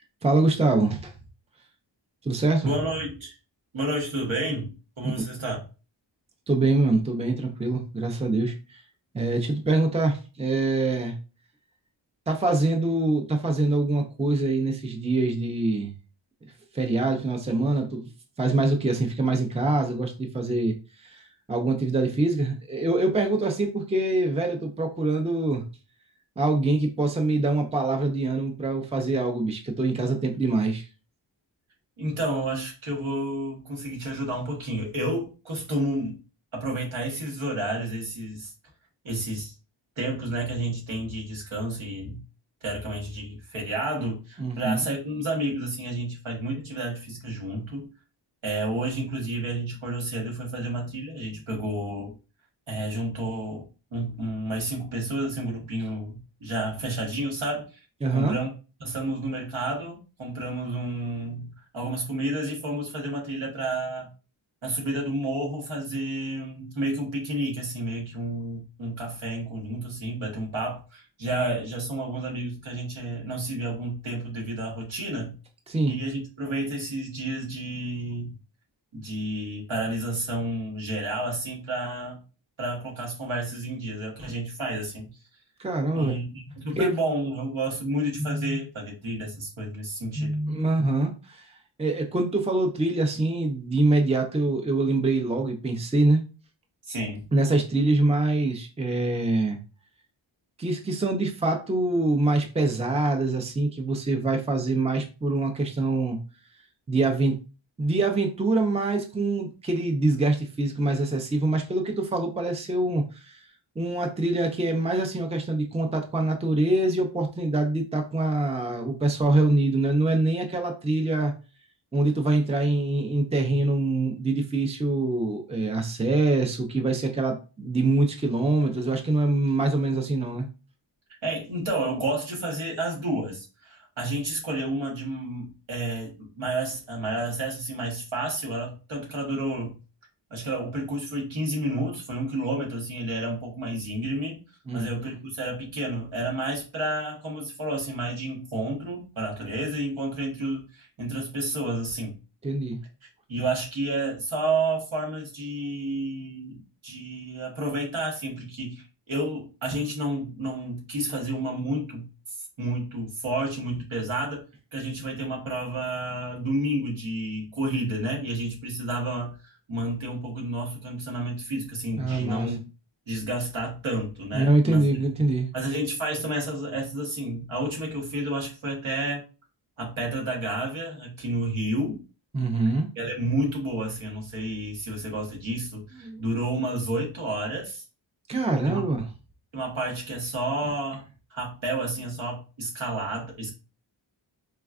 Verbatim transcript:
Fala, Gustavo. Tudo certo? Boa noite. Boa noite, tudo bem? Como você está? Tô bem, mano. Tô bem, tranquilo. Graças a Deus. É, deixa eu te perguntar, é, tá fazendo, tá fazendo alguma coisa aí nesses dias de feriado, final de semana? Tu faz mais o quê? Assim, fica mais em casa? Gosta de fazer alguma atividade física? Eu, eu pergunto assim porque, velho, eu tô procurando alguém que possa me dar uma palavra de ânimo para eu fazer algo, bicho, que eu tô em casa tempo demais. Então, eu acho que eu vou conseguir te ajudar um pouquinho. Eu costumo aproveitar esses horários, esses, esses tempos, né, que a gente tem de descanso e, teoricamente, de feriado, para Uhum. sair com uns amigos, assim, a gente faz muita atividade física junto. É, hoje, inclusive, a gente acordou cedo e foi fazer uma trilha. A gente pegou, é, juntou um- um- umas cinco pessoas, assim, um grupinho já fechadinho, sabe? Aham. Compramos, passamos no mercado, compramos um, algumas comidas e fomos fazer uma trilha para a subida do morro, fazer meio que um piquenique, assim, meio que um, um café em conjunto, assim, bater um papo. Já, já são alguns amigos que a gente eh, não se vê há algum tempo devido à rotina. E Sim. a gente aproveita esses dias de, de paralisação geral, assim, para para colocar as conversas em dias. É o que a gente faz, assim. Caramba, velho. E super E- bom. Eu gosto muito de fazer, fazer trilha, essas coisas nesse sentido. Aham. É, é, quando tu falou trilha, assim, de imediato eu, eu lembrei logo e pensei, né? Sim. Nessas trilhas mais... é, que, que são de fato mais pesadas, assim, que você vai fazer mais por uma questão de, aven de aventura, mais com aquele desgaste físico mais excessivo, mas pelo que tu falou, parece ser um, uma trilha que é mais assim uma questão de contato com a natureza e oportunidade de estar com a, o pessoal reunido, né? Não é nem aquela trilha onde tu vai entrar em, em terreno de difícil é, acesso, que vai ser aquela de muitos quilômetros. Eu acho que não é mais ou menos assim, não, né? É, então, eu gosto de fazer as duas. A gente escolheu uma de é, maior, maior acesso, assim, mais fácil, ela, tanto que ela durou, acho que ela- o percurso foi quinze minutos, foi um quilômetro, assim, ele era um pouco mais íngreme, mas aí o Hum. percurso era pequeno. Era mais para, como você falou, assim, mais de encontro com a natureza e encontro entre, o- entre as pessoas, assim. Entendi. E eu acho que é só formas de, de aproveitar, assim, porque eu, a gente não, não quis fazer uma muito, muito forte, muito pesada, porque a gente vai ter uma prova domingo de corrida, né? E a gente precisava manter um pouco do nosso condicionamento físico, assim, Ah, de massa. não desgastar tanto, Não, né? Mas, entendi, entendi. mas a gente faz também essas, essas assim. A última que eu fiz, eu acho que foi até a Pedra da Gávea, aqui no Rio. Uhum. Ela é muito boa, assim, eu não sei se você gosta disso. Durou umas oito horas. Tem uma, Caramba! tem uma parte que é só rapel, assim, é só escalada,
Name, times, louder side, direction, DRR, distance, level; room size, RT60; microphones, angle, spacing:
voice 1, 0.2-1.1 2.2-2.7 6.5-8.8 9.1-11.1 12.3-15.9 16.7-18.1 18.4-25.6 26.4-30.9 44.4-44.8 58.0-58.4 75.7-76.0 85.6-86.2 86.8-86.9 90.5-91.5 91.8-96.2 97.3-99.6 100.6-106.2 106.9-107.4 107.8-113.4 113.8-121.3 121.9-130.5 144.7-144.9 152.4-152.8 172.0-172.5 174.3-175.5 182.3-182.9 186.0-186.2 188.3-189.1, right 2 dB, 15° right, 4 dB, 0.5 m, -24 dB
voice 2, 2.6-3.3 3.7-5.6 32.0-36.2 36.5-38.5 39.0-39.5 40.0-42.2 42.6-47.9 48.4-52.1 52.7-53.6 53.9-57.6 58.1-58.5 58.8-64.1 64.6-75.4 75.9-78.3 78.9-82.2 82.6-85.1 85.9-90.6 96.9-97.2 131.2-139.8 140.3-144.4 144.7-152.1 153.3-162.1 162.6-164.4 164.7-169.4 169.7-172.6 173.1-174.8 175.2-179.2 179.8-182.0 183.0-187.8 188.6-188.8 189.5-193.5, right 1 dB, 80° right, -1 dB, 1.3 m, -30 dB
4.2 x 2.2 x 2.4 m, 0.33 s
wide cardioid pair, 80°, 47 cm